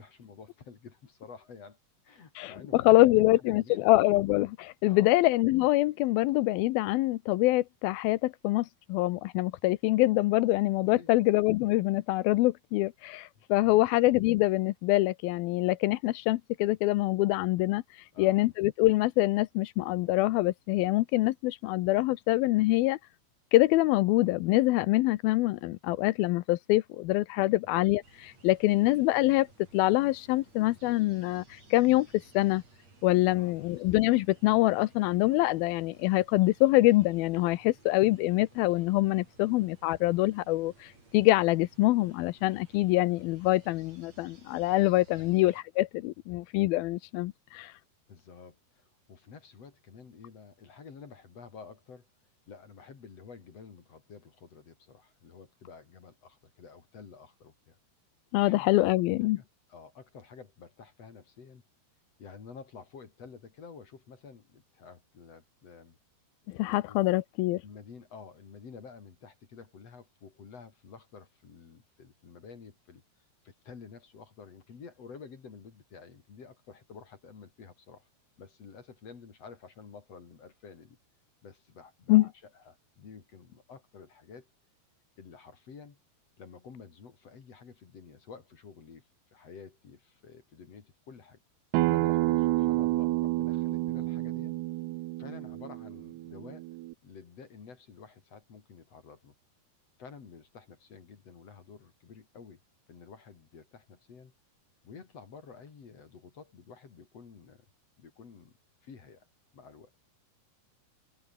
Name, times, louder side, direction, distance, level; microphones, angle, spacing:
voice 1, 0.0-1.8 2.0-3.8 4.9-5.1 10.8-11.1 13.3-13.8 18.1-18.5 27.6-27.7 33.3-33.7 39.5-39.6 45.2-45.5 48.1-52.1 52.5-57.8 58.4-58.9 59.2-61.6 62.2-66.0 66.4-67.0 67.6-73.0 73.4-78.1 78.4-81.0 81.4-84.5 85.2-86.0 86.4-91.4 91.8-94.6 95.2-96.6 97.0-99.3 100.0-102.6 102.9-104.3 104.8-107.7 108.0-108.5 108.8-109.3 109.5-109.9, left 5 dB, 40° left, 3.5 m, -50 dB
voice 2, 2.4-17.8 18.2-23.0 23.5-29.5 29.7-31.4 31.7-32.1 32.3-32.6 33.0-40.7 41.1-47.7 58.3-59.4 66.5-67.6 82.1-82.3, left 18 dB, 80° left, 2.4 m, -25 dB
sound 1, 28.0-45.6, right 3 dB, 40° right, 8.5 m, -59 dB
Acoustic guitar, 91.7-96.9, right 19 dB, 85° right, 2.9 m, -29 dB
omnidirectional pair, 4.6 m